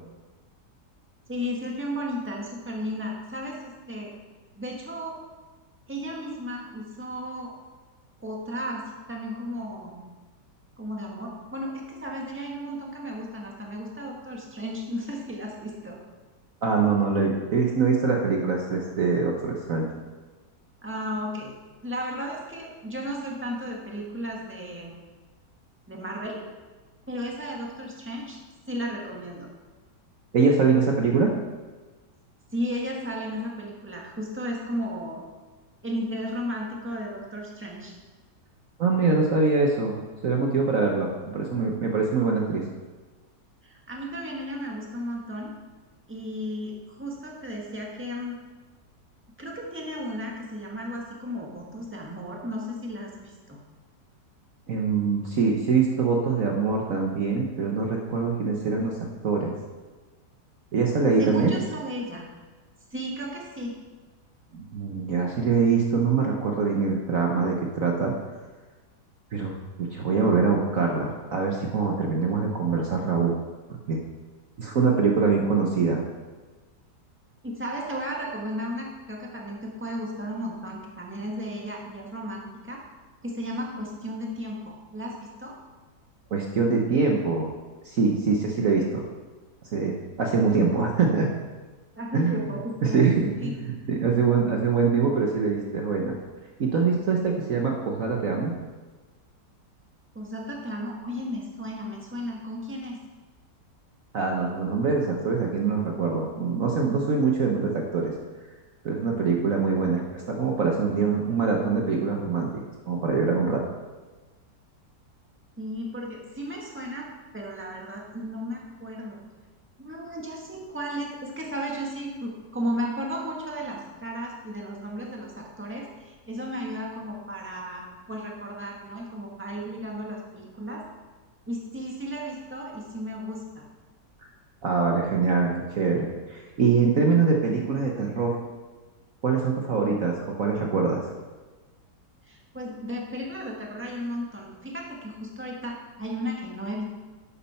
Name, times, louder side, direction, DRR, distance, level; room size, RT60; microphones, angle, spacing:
voice 1, 1.3-4.1 4.5-5.2 5.9-7.5 8.2-10.1 10.8-16.0 20.8-21.5 21.8-25.0 25.9-26.4 27.1-28.4 28.7-29.5 32.5-35.2 35.8-37.9 43.6-45.5 46.1-48.4 49.4-53.6 61.2-62.3 62.9-63.7 77.4-82.8 83.2-85.6 92.0-93.5 100.1-103.0 115.6-117.1 117.3-119.2 119.8-130.8 131.5-133.6 142.3-146.8, equal, 5° right, -2 dB, 1.7 m, -34 dB
voice 2, 16.6-19.9 30.3-31.3 38.8-40.0 40.2-42.6 54.7-58.9 59.2-59.5 60.7-61.6 64.5-68.1 69.3-69.5 69.9-73.3 73.9-74.0 74.6-76.0 86.3-87.5 87.8-89.0 89.7-89.9 90.2-91.3 92.1-92.4 92.8-96.1 96.6-98.5 104.1-108.1 108.8-110.0 110.3-113.6 134.2-134.3 134.6-138.3 139.2-141.0, right 5 dB, 55° right, 0 dB, 1.3 m, -24 dB
11.0 x 8.6 x 4.4 m, 1.3 s
omnidirectional pair, 1.9 m